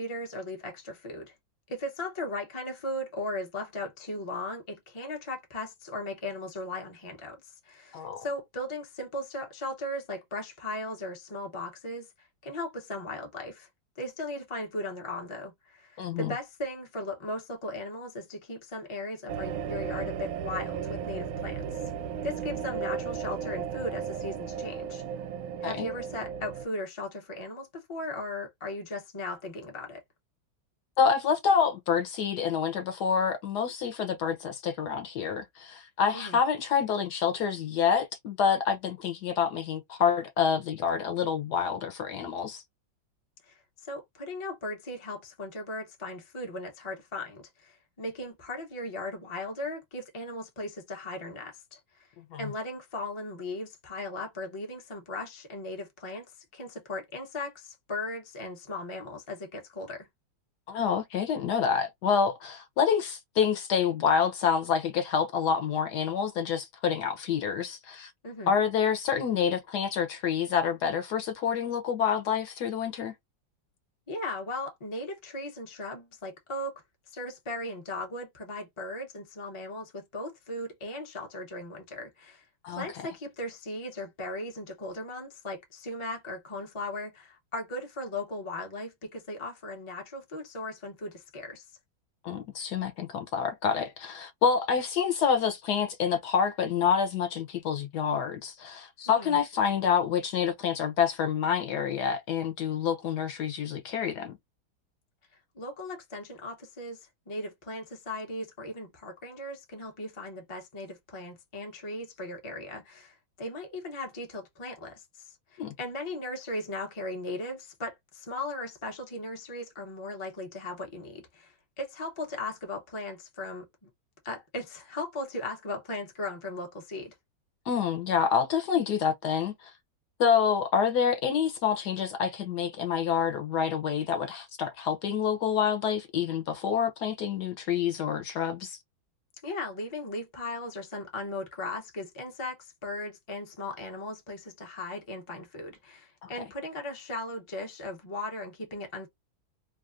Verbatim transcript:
feeders or leave extra food. If it's not the right kind of food or is left out too long, it can attract pests or make animals rely on handouts. Oh. So building simple sh- shelters like brush piles or small boxes can help with some wildlife. They still need to find food on their own, though. Mm-hmm. The best thing for lo- most local animals is to keep some areas of your yard a bit wild with native plants. This gives them natural shelter and food as the seasons change. Okay. Have you ever set out food or shelter for animals before, or are you just now thinking about it? So I've left out birdseed in the winter before, mostly for the birds that stick around here. I Hmm. haven't tried building shelters yet, but I've been thinking about making part of the yard a little wilder for animals. So, putting out birdseed helps winter birds find food when it's hard to find. Making part of your yard wilder gives animals places to hide or nest. And Mhm. letting fallen leaves pile up or leaving some brush and native plants can support insects, birds, and small mammals as it gets colder. Oh, okay, I didn't know that. Well, letting s- things stay wild sounds like it could help a lot more animals than just putting out feeders. Mhm. Are there certain native plants or trees that are better for supporting local wildlife through the winter? Yeah, well, native trees and shrubs like oak, serviceberry, and dogwood provide birds and small mammals with both food and shelter during winter. Plants that Okay. keep their seeds or berries into colder months, like sumac or coneflower, are good for local wildlife because they offer a natural food source when food is scarce. Mm, sumac and coneflower. Got it. Well, I've seen some of those plants in the park, but not as much in people's yards. How can Mhm. I find out which native plants are best for my area, and do local nurseries usually carry them? Local extension offices, native plant societies, or even park rangers can help you find the best native plants and trees for your area. They might even have detailed plant lists. Hmm, And many nurseries now carry natives, but smaller or specialty nurseries are more likely to have what you need. It's helpful to ask about plants from uh, it's helpful to ask about plants grown from local seed. mm, yeah, I'll definitely do that then. So, are there any small changes I could make in my yard right away that would h- start helping local wildlife even before planting new trees or shrubs? Yeah, leaving leaf piles or some unmowed grass gives insects, birds, and small animals places to hide and find food. And Okay. putting out a shallow dish of water and keeping it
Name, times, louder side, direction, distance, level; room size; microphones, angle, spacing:
voice 1, 0.0-1.3 1.7-13.7 14.0-21.8 22.2-25.0 25.6-30.0 36.1-36.4 43.5-52.1 52.4-56.3 56.5-60.1 68.2-68.6 74.1-76.8 77.1-91.6 99.1-99.4 105.5-123.9 124.2-127.1 139.4-149.1, left 1 dB, 35° left, 0.4 m, -37 dB
voice 2, 16.0-16.3 25.6-25.9 31.0-42.6 52.3-52.4 60.7-68.1 68.5-73.1 82.6-82.9 92.2-104.4 115.6-115.7 127.7-129.7 130.2-138.8 146.2-146.3, left 7 dB, 70° left, 1.1 m, -27 dB
sound 1, 19.3-26.7, right 8 dB, 90° right, 1.4 m, -35 dB
3.3 x 2.3 x 2.4 m
omnidirectional pair, 2.1 m